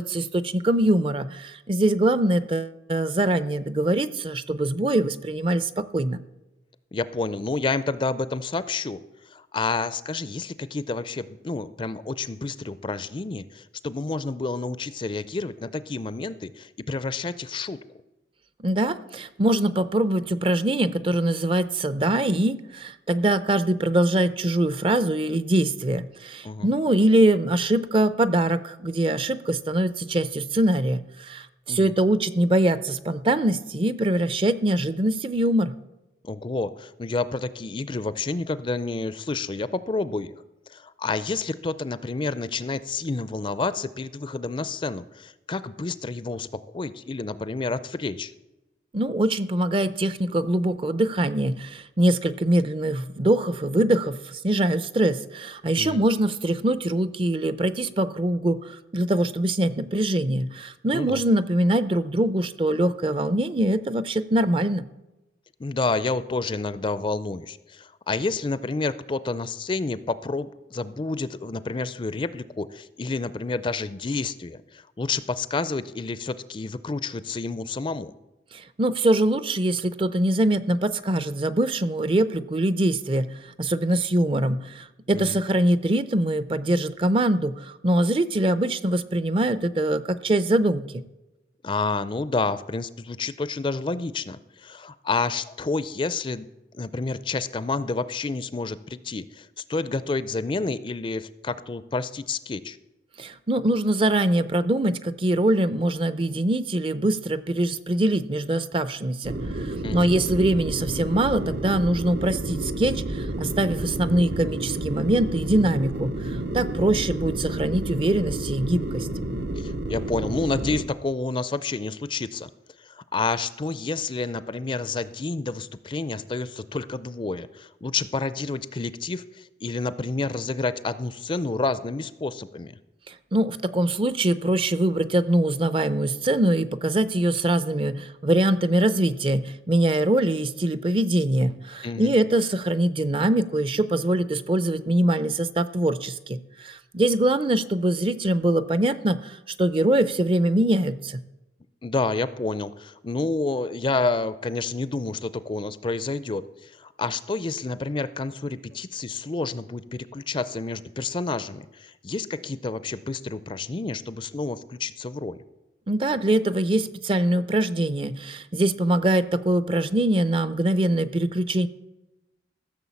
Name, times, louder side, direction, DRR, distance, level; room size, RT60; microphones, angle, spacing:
voice 1, 0.0-6.2 18.6-35.7 48.9-64.8 78.5-91.0 103.2-119.1 133.1-151.2 165.9-171.7, right 1 dB, 30° right, 14 dB, 0.5 m, -23 dB
voice 2, 6.9-9.0 9.3-17.8 26.4-26.7 31.7-31.9 36.2-40.3 40.7-48.3 55.8-56.0 60.9-61.2 65.6-78.1 85.1-85.4 91.6-96.5 96.7-102.8 109.8-110.1 119.6-122.5 122.8-132.8 141.8-142.1 151.8-165.4, left 3 dB, 30° left, 15 dB, 0.4 m, -29 dB
sound 1, 109.2-120.8, right 1 dB, 75° right, 0.9 m, -30 dB
15.0 x 6.9 x 7.1 m, 1.0 s
head